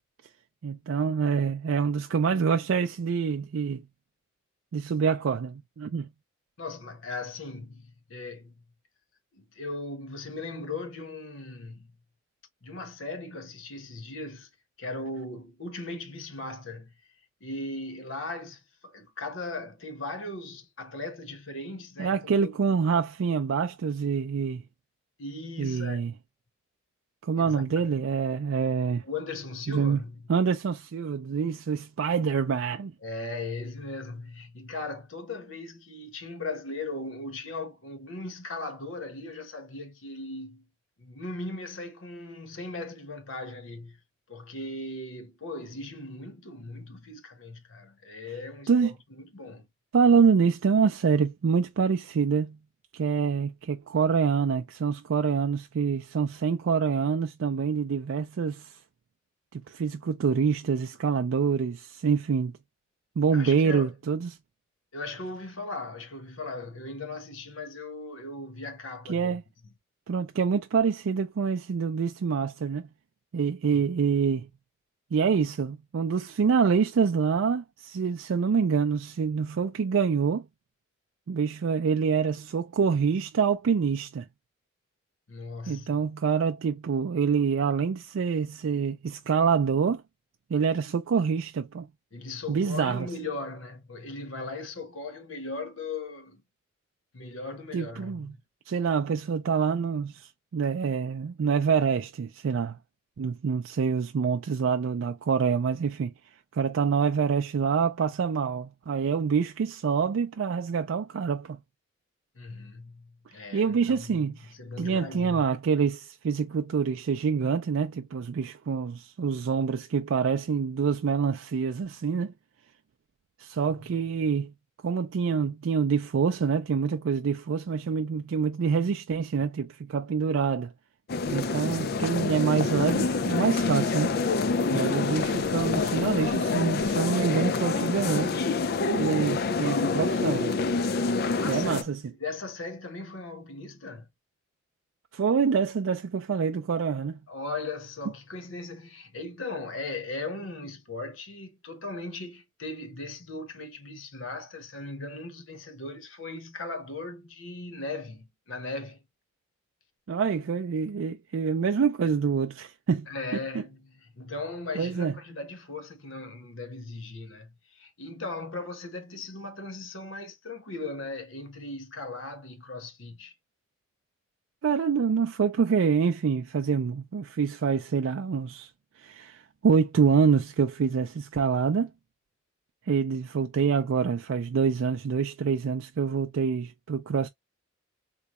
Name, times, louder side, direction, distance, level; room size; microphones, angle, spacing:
voice 1, 0.6-3.8 4.7-6.1 22.0-24.6 25.6-26.1 27.2-29.0 29.7-30.0 30.3-32.9 48.7-48.9 49.9-52.6 52.9-58.8 59.5-62.5 63.2-64.4 69.1-69.4 70.1-72.9 73.3-74.5 75.1-80.5 81.3-84.2 85.7-90.0 90.5-91.9 92.5-93.1 97.7-98.3 98.7-102.8 103.2-106.1 106.5-111.6 113.5-122.3 123.4-124.5 124.8-130.7 131.3-134.2 134.7-138.4 138.9-140.6 141.5-142.1 145.1-147.2 160.1-163.1 164.8-165.1 174.6-178.7 179.0-181.9 182.9-187.3, right 6 dB, 80° right, 0.4 m, -26 dB
voice 2, 6.6-8.7 9.3-12.0 12.6-14.5 14.8-17.1 17.4-22.5 25.2-26.0 27.4-28.0 29.0-30.3 33.0-40.7 41.0-44.0 44.3-49.7 63.3-63.9 64.9-69.4 73.7-73.8 85.3-86.0 92.1-96.4 97.1-98.4 112.3-115.4 123.7-123.8 141.4-141.8 142.1-144.1 147.3-159.0 163.1-173.3, left 2 dB, 80° left, 1.1 m, -38 dB
sound 1, 131.1-141.8, left 4 dB, 50° left, 0.4 m, -27 dB
3.8 x 2.3 x 2.9 m
head